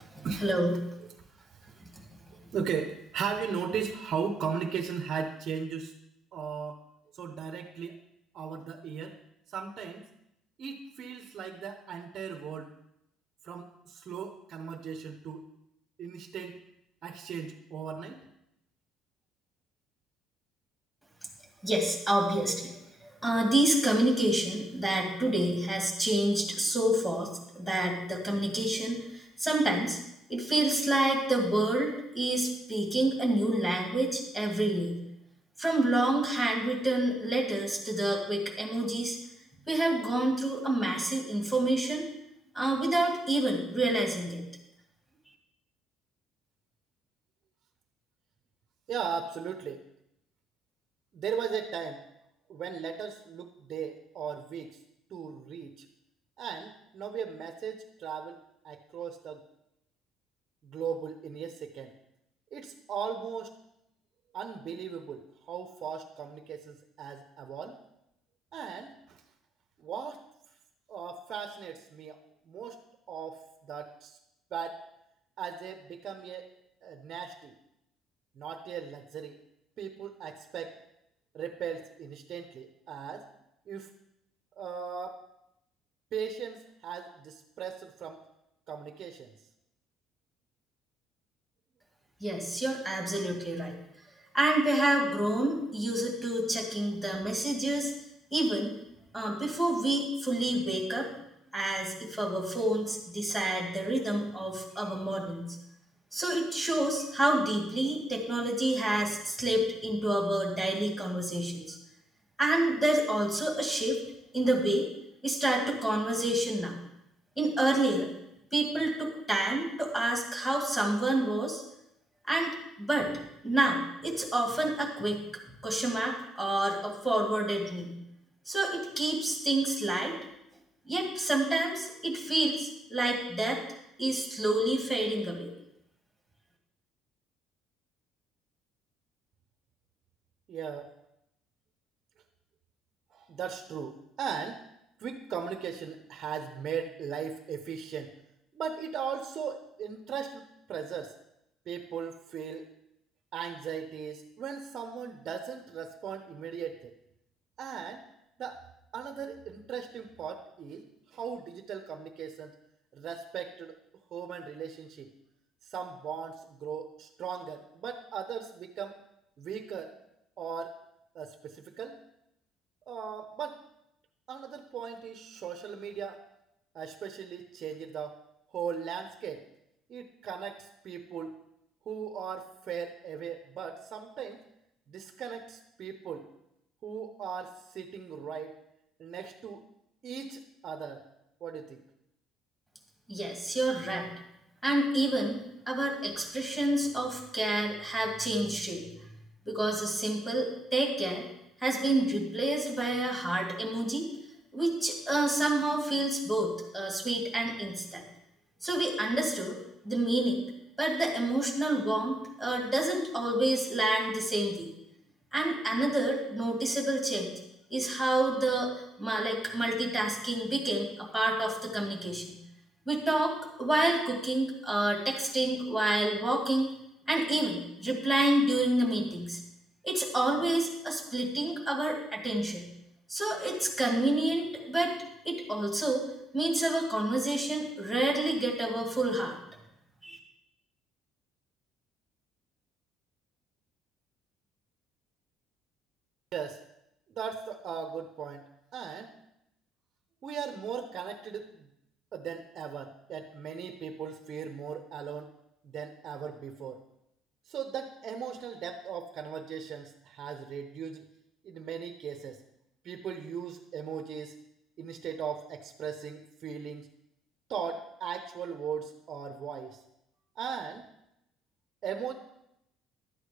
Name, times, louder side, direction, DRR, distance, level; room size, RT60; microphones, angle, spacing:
voice 1, 0.2-0.7 21.6-22.7 23.0-30.0 30.3-35.0 35.6-39.2 39.7-42.1 42.5-44.4 92.2-93.7 94.3-97.9 98.3-98.8 99.1-101.1 101.5-105.6 106.1-111.8 112.4-114.0 114.3-114.9 115.2-116.7 117.4-118.1 118.5-121.6 122.3-123.1 123.4-125.2 125.6-127.9 128.5-130.2 130.9-133.6 134.0-135.5 193.1-194.1 194.6-198.8 199.5-201.2 201.6-204.1 204.5-208.0 208.6-209.6 209.8-210.4 210.8-214.7 215.3-217.3 217.7-218.7 219.0-222.4 222.9-226.7 227.1-229.4 229.8-232.7 233.1-234.9 235.2-236.0 236.3-239.4 240.0-240.2, right 1 dB, ahead, -1 dB, 2.1 m, -28 dB
voice 2, 2.5-5.9 6.3-6.8 7.2-8.0 8.3-9.2 9.5-10.1 10.6-12.7 13.4-15.4 16.0-16.6 17.0-18.2 48.9-49.8 51.1-52.0 52.5-54.8 55.1-55.8 56.4-58.4 58.6-59.4 60.6-61.9 62.5-63.5 64.3-67.8 68.5-69.2 69.8-70.2 70.9-72.2 72.5-72.8 73.1-73.4 73.7-74.2 74.5-74.8 75.4-76.4 76.8-77.5 78.4-79.4 79.8-80.7 81.3-83.2 83.7-83.9 84.6-85.2 86.1-88.2 88.7-89.3 140.5-140.9 143.1-144.6 145.0-148.1 148.5-151.1 151.7-152.6 153.3-156.9 157.6-158.0 158.4-158.6 158.9-160.8 161.1-162.5 162.9-163.7 164.1-165.1 165.7-169.0 169.4-169.9 170.4-170.8 171.1-172.0 172.9-173.6 174.3-176.2 176.7-178.2 178.5-179.4 179.9-181.3 181.9-184.4 184.9-186.3 186.8-188.5 189.0-189.6 190.0-191.0 191.4-191.8 246.3-246.6 247.1-248.4 248.7-249.1 250.2-251.7 252.1-255.3 255.6-256.8 257.5-261.0 261.4-262.4 262.8-264.4 264.8-266.9 267.5-269.8 270.4-270.9 271.8-272.1, right 7 dB, 35° right, 6 dB, 0.9 m, -38 dB
12.5 x 8.6 x 5.0 m, 0.81 s
cardioid pair, 180°, 0 cm